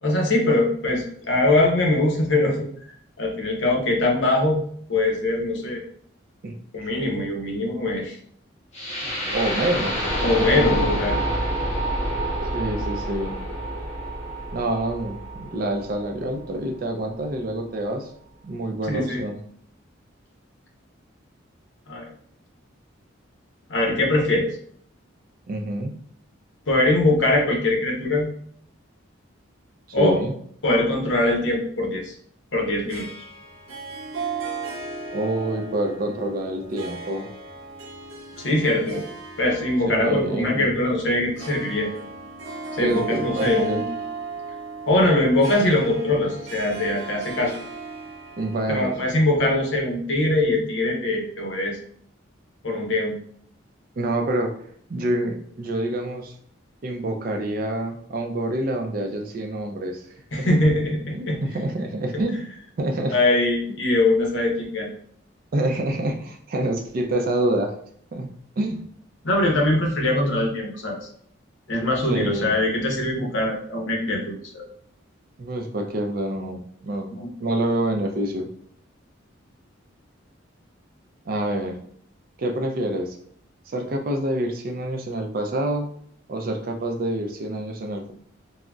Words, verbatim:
O sea, sí, pero pues hago algo que me gusta, pero al fin y al cabo, ¿qué tan bajo puede ser? No sé, un mínimo, y un mínimo es, O menos. o menos, o sea, Sí, sí, sí. No, la del salario alto y te aguantas y luego te vas. Muy buena sí, sí. opción. A ver, a ver, ¿qué prefieres? Ujú. ¿Poder invocar a cualquier criatura Sí. o poder controlar el tiempo por diez por diez minutos? Uy, poder controlar el tiempo. Sí, cierto. Pues Sí, invocar a una también. criatura, no sé de qué te serviría. Se Pues invocas, no sé. imagínate. O bueno, lo invocas y lo controlas, o sea, te, te hace caso. Pero Bueno, puedes invocar, no sé, un tigre y el tigre te, te obedece por un tiempo. no, pero yo, yo digamos, invocaría a un gorila donde haya cien hombres. Ay, y de una sabe quién gana. Que nos quita esa duda. No, pero yo también preferiría controlar el tiempo, ¿sabes? Es más útil, o sea, Sí, ¿de qué te sirve invocar a una criatura? O sea, pues para qué no, no, no le veo beneficio. A ver, ¿qué prefieres? ¿Ser capaz de vivir cien años en el pasado o ser capaz de vivir cien años en el futuro?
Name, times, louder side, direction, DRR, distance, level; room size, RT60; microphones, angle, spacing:
voice 1, 0.0-2.6 3.2-5.8 6.7-8.2 10.2-11.2 18.9-19.2 21.9-22.1 23.7-24.5 26.7-28.3 29.9-30.2 30.6-32.1 32.5-33.0 38.4-39.1 39.4-41.9 42.8-43.8 44.9-47.6 48.7-51.8 52.6-53.1 60.3-61.4 63.1-64.9 69.2-71.0 71.7-74.7 77.1-77.3, left 2 dB, 65° left, 0 dB, 0.7 m, -22 dB
sound 1, 8.7-16.8, equal, 35° left, 1.1 m, -28 dB
voice 2, 9.2-10.1 12.5-13.4 14.5-18.1 18.4-19.4 25.5-25.9 29.9-30.3 35.1-37.3 39.9-40.7 42.8-43.8 48.4-49.1 54.0-54.5 54.9-56.3 56.8-60.0 60.4-60.5 61.1-62.4 62.8-63.2 65.5-67.8 68.1-68.3 68.6-68.8 72.1-72.5 75.4-77.1 77.4-78.5 81.3-81.8 82.4-83.2 83.7-85.9 86.3-88.1, right 1 dB, 45° right, 3 dB, 0.4 m, -27 dB
Harp, 32.9-49.6, right 4 dB, 85° right, 0.7 m, -36 dB
3.7 x 2.0 x 2.3 m, 0.62 s
head